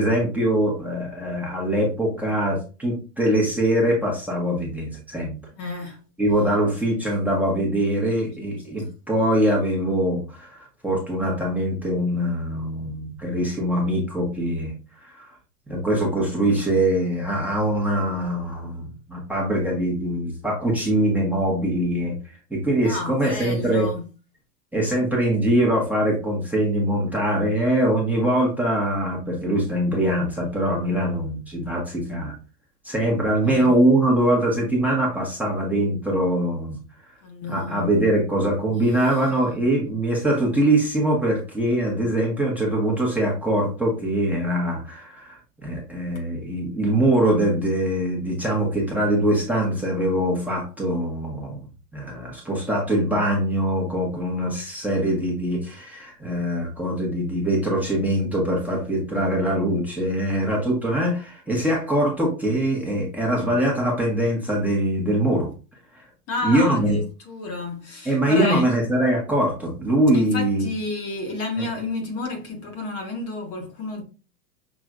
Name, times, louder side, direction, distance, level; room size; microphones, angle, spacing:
voice 1, 0.0-5.4 6.2-14.7 15.0-15.3 15.7-22.1 22.5-23.9 24.7-32.3 32.8-36.8 37.5-51.6 51.9-65.5 65.9-66.0 66.4-67.0 68.1-70.7 71.6-71.7, right 1 dB, 5° right, 1.1 m, -23 dB
voice 2, 5.5-6.0 8.4-8.6 22.8-24.1 33.4-33.8 37.2-38.0 66.3-68.7 70.1-74.0, left 3 dB, 30° left, 1.3 m, -31 dB
6.1 x 3.0 x 2.5 m
hypercardioid pair, 125°, 48 cm